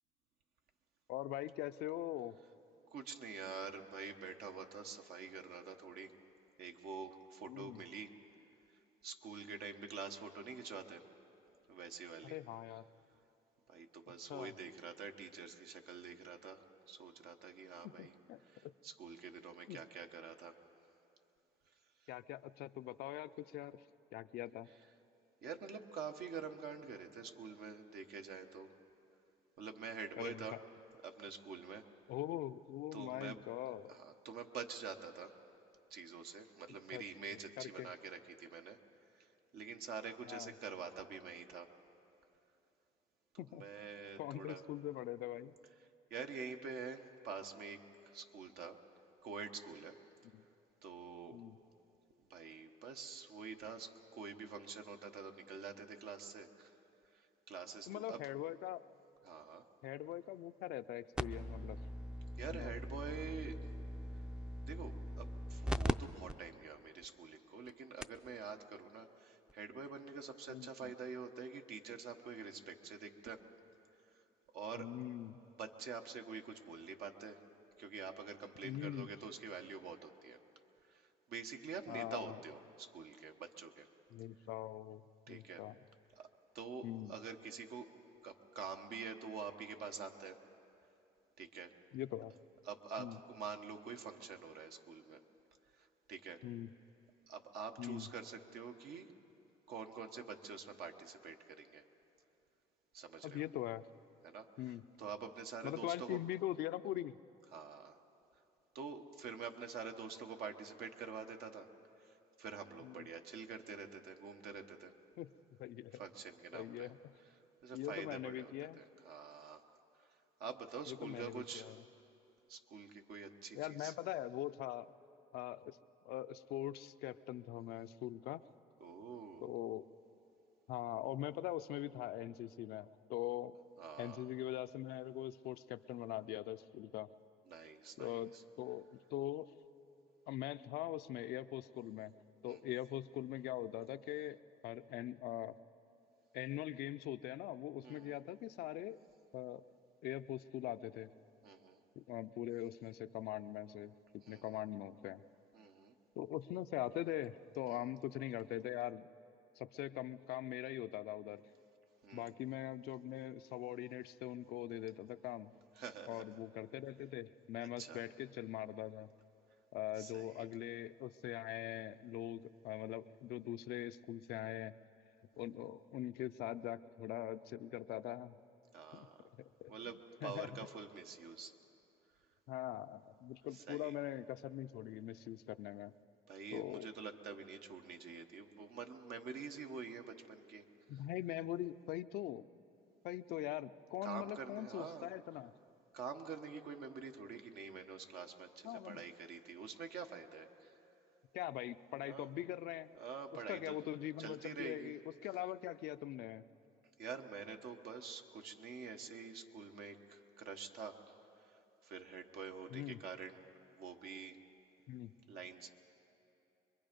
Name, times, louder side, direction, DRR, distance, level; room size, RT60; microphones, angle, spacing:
voice 1, 1.1-2.4 7.5-7.8 12.2-12.8 14.3-14.5 17.8-18.7 19.7-19.8 22.1-23.8 24.1-24.7 30.2-30.4 32.1-34.0 36.9-37.0 37.3-37.9 40.3-40.5 43.4-43.7 44.2-45.5 50.3-50.4 51.3-51.6 57.9-58.8 59.8-61.8 62.5-62.7 70.5-70.9 74.8-75.4 78.6-79.1 81.9-82.4 84.1-85.0 85.3-85.7 86.8-87.1 91.9-92.3 93.0-93.2 96.4-96.7 97.8-98.1 103.2-103.9 104.6-104.8 105.6-107.2 112.8-113.1 115.2-115.3 115.6-116.0 116.5-117.1 117.7-118.8 120.9-121.8 123.5-124.9 125.3-125.8 126.0-128.4 129.4-129.8 130.7-133.6 134.0-137.1 138.0-139.5 140.3-142.1 142.4-144.4 144.6-145.5 146.3-149.0 149.3-149.6 150.0-151.1 152.0-155.2 156.2-159.1 159.6-161.4 162.1-165.5 166.1-169.1 169.7-174.7 175.4-178.4 178.9-179.1 179.6-179.9 180.2-180.6 182.5-185.9 186.5-186.9 190.9-192.5 193.0-195.5 198.6-199.0 201.3-202.9 203.5-206.4 212.7-213.0 214.9-215.1, left 14 dB, 75° left, 12 dB, 0.5 m, -42 dB
voice 2, 2.9-6.1 6.6-8.1 9.0-11.0 11.7-12.4 13.7-16.6 16.9-18.1 18.4-20.6 25.4-28.7 29.6-30.5 31.0-31.8 32.9-33.4 33.9-35.3 35.9-38.8 39.5-41.7 43.3-44.6 46.1-47.8 48.0-48.8 49.2-49.9 50.8-51.4 52.3-56.7 57.1-58.2 59.2-59.6 62.4-63.6 64.6-73.4 74.5-74.9 75.6-77.4 77.8-80.4 80.9-83.9 85.3-85.6 86.2-86.3 86.5-87.9 88.2-90.4 91.4-91.7 92.6-95.2 95.7-96.4 97.3-99.1 99.7-101.8 102.9-103.4 104.2-104.5 105.0-106.2 107.5-108.0 108.7-111.7 112.0-114.9 115.9-116.9 117.6-119.6 120.0-120.1 120.4-121.7 122.5-123.9 128.8-129.5 133.8-134.3 137.5-138.4 142.4-142.6 147.8-148.2 151.4-151.8 154.3-154.6 155.5-155.9 157.7-157.8 162.0-162.3 165.8-166.2 167.8-168.0 170.0-170.5 175.3-175.4 178.7-179.2 179.7-181.5 183.5-183.9 186.3-190.6 194.0-195.1 195.9-200.7 202.0-202.3 202.9-203.8 204.2-205.0 207.0-213.4 213.7-214.4 215.3-215.7, right 5 dB, 70° right, 6 dB, 1.2 m, -47 dB
sound 1, 61.2-65.9 66.3-66.4 67.0-67.1 67.7-67.8 68.0-68.3 69.5-69.6, equal, 5° right, 0.5 m, -40 dB
25.0 x 22.0 x 5.2 m, 2.8 s
cardioid pair, 95°, 16 cm